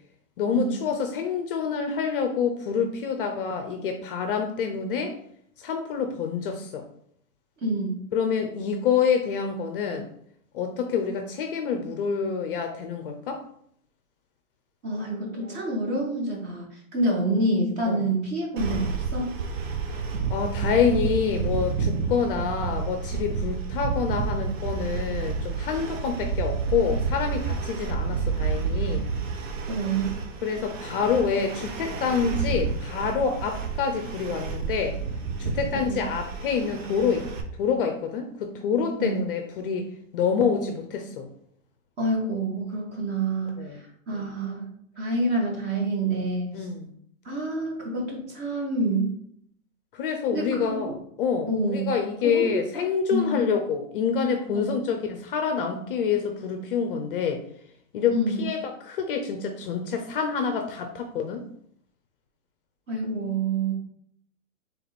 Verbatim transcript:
너무 추워서 생존을 하려고 불을 피우다가 이게 바람 때문에 산불로 번졌어. 음. 그러면 이거에 대한 거는 어떻게 우리가 책임을 물어야 되는 걸까? 아, 이것도 참 어려운 문제다. 근데 언니 어. 일단은 피해본 적 없어? 아, 다행히 뭐 죽거나 뭐 집이 불타거나 하는 거는 좀 한두 건밖에 없고 사람이 다치지는 않았어, 다행히. 어, 그래서 바로 왜 주택단지 바로 앞까지 불이 왔는데 주택단지 음, 앞에 있는 도로, 도로가 있거든? 그 도로 음. 때문에 불이 넘어오지 못했어. 아이고, 그렇구나. 어. 아, 다행이라면 다행인데, 음. 아, 그것도 참, 그래서 근데 우리가, 그, 어, 어, 우리가 이게 그건, 음, 생존하려고 인간의 어, 본성적인 살아남기 위해서 불을 피운 건데, 이런 음, 피해가 크게 진짜 전체 산 하나가 다 탔거든? 아이고.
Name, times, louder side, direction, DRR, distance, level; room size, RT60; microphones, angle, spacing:
voice 1, 0.4-5.2 5.6-6.9 8.1-10.1 10.5-13.4 17.9-18.0 19.9-29.1 30.4-35.0 35.4-37.3 37.6-39.9 40.1-41.3 43.6-43.8 46.5-46.9 49.9-57.4 57.9-61.4, left 6 dB, 40° left, 5 dB, 0.5 m, -27 dB
voice 2, 7.6-8.0 14.8-19.3 29.7-30.2 35.7-36.0 39.0-39.2 42.0-43.6 44.1-44.7 45.0-46.5 47.2-49.1 50.3-51.0 51.5-51.9 52.2-52.8 53.1-53.4 58.1-58.5 62.9-63.7, right 2 dB, 25° right, -1 dB, 1.2 m, -27 dB
sound 1, 18.6-37.4, right 5 dB, 65° right, 0.9 m, -30 dB
3.5 x 2.8 x 4.1 m, 0.66 s
hypercardioid pair, 135°, 42 cm